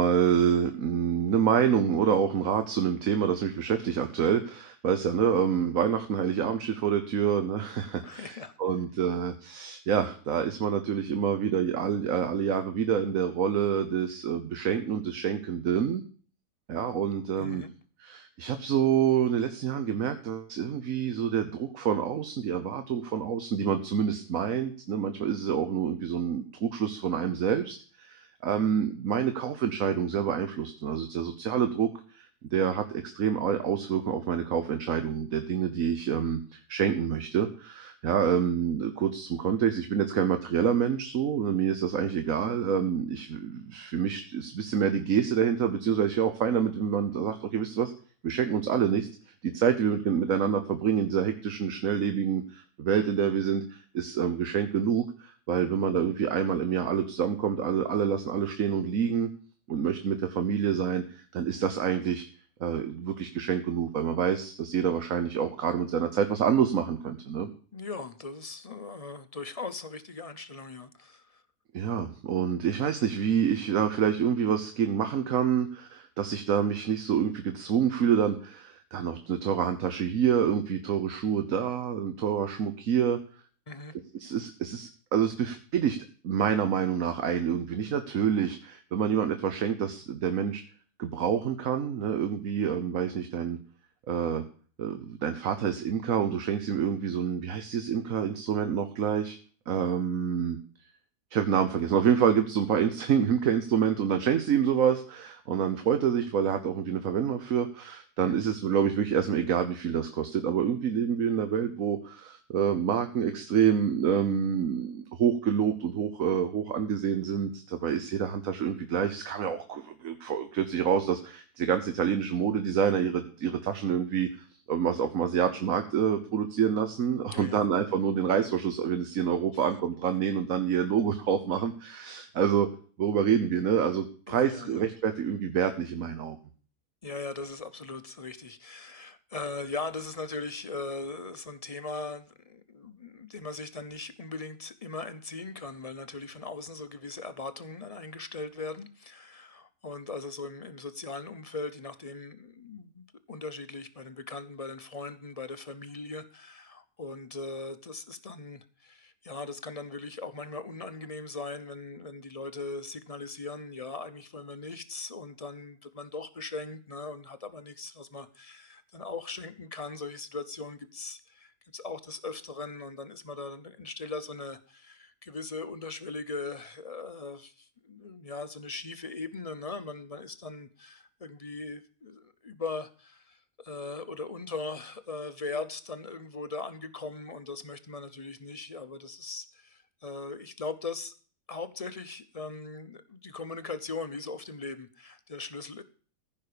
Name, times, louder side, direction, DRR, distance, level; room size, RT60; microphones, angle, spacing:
voice 1, 0.0-16.0 16.7-17.6 18.0-47.9 48.2-49.1 49.4-59.3 59.7-62.3 62.6-67.5 71.7-83.2 84.2-86.0 86.2-90.6 91.0-93.6 94.1-94.4 94.8-99.4 99.7-100.6 101.3-132.7 133.0-136.4, right 8 dB, 60° right, 9 dB, 1.3 m, -27 dB
voice 2, 8.0-8.5 17.4-17.7 55.6-55.8 67.7-71.4 83.7-83.9 108.2-108.4 127.3-127.7 134.3-134.8 137.0-191.1 191.5-195.8, left 3 dB, 40° left, 11 dB, 0.5 m, -39 dB
15.0 x 5.7 x 6.7 m, 0.42 s
omnidirectional pair, 1.6 m